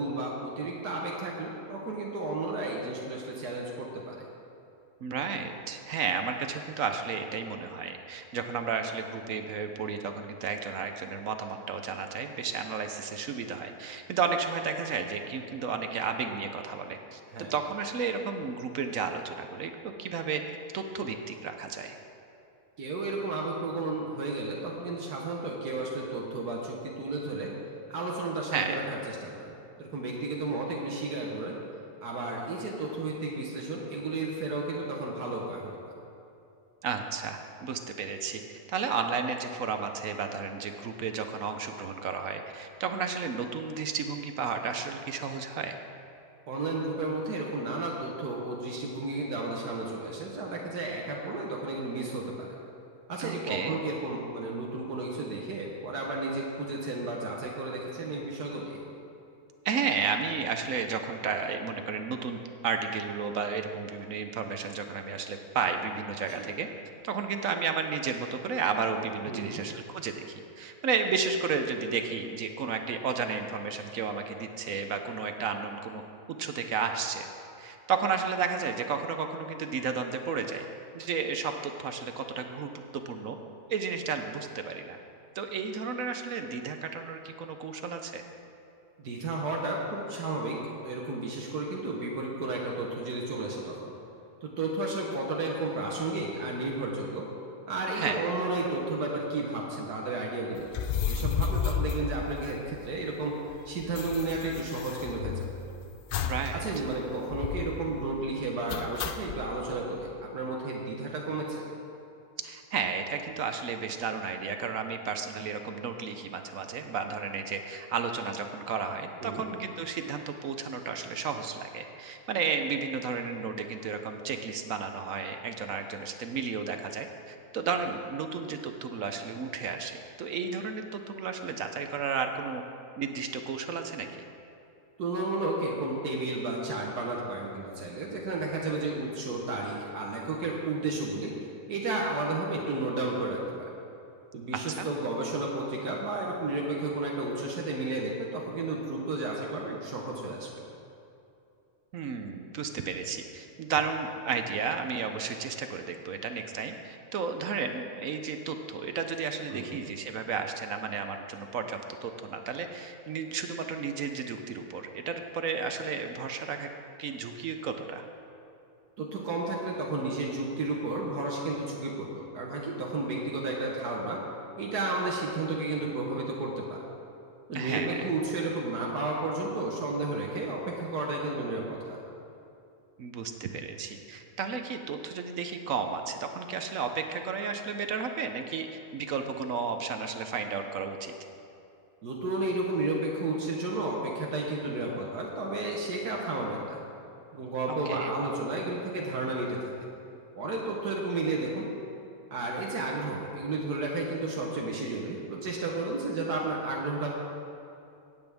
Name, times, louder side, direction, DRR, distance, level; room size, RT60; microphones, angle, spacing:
voice 1, 0.0-4.3 17.3-17.5 22.8-27.5 27.9-29.5 29.8-31.5 32.0-35.7 46.5-52.5 53.1-58.8 66.3-66.5 69.3-69.6 89.0-90.6 90.8-93.9 94.4-97.3 97.7-100.8 101.1-103.3 103.6-105.5 106.5-111.6 119.2-119.4 135.0-141.3 141.7-143.6 144.3-150.6 159.5-159.8 169.0-174.2 174.6-176.8 177.5-182.0 192.0-196.8 197.3-199.7 200.3-201.6 202.3-207.1, right 2 dB, 85° right, -2 dB, 1.6 m, -32 dB
voice 2, 5.0-17.2 17.5-20.4 20.7-22.0 28.5-28.8 36.8-38.4 38.7-45.7 53.2-53.8 59.6-66.7 67.0-70.2 70.6-76.0 76.4-77.3 77.6-80.7 80.9-83.4 83.7-85.0 85.4-88.2 97.9-98.3 106.2-106.6 112.4-132.6 133.0-134.2 144.7-144.9 151.9-166.7 167.0-168.0 177.5-178.0 183.0-188.7 188.9-191.1 197.7-198.1, right 6 dB, 65° right, 6 dB, 1.1 m, -33 dB
sound 1, 100.7-102.9 103.2-103.3 103.5-105.6 106.1-106.5 106.8-106.9 107.3-107.8 108.7-109.4, left 7 dB, 80° left, 0.4 m, -32 dB
16.5 x 8.8 x 3.5 m, 2.7 s
omnidirectional pair, 1.6 m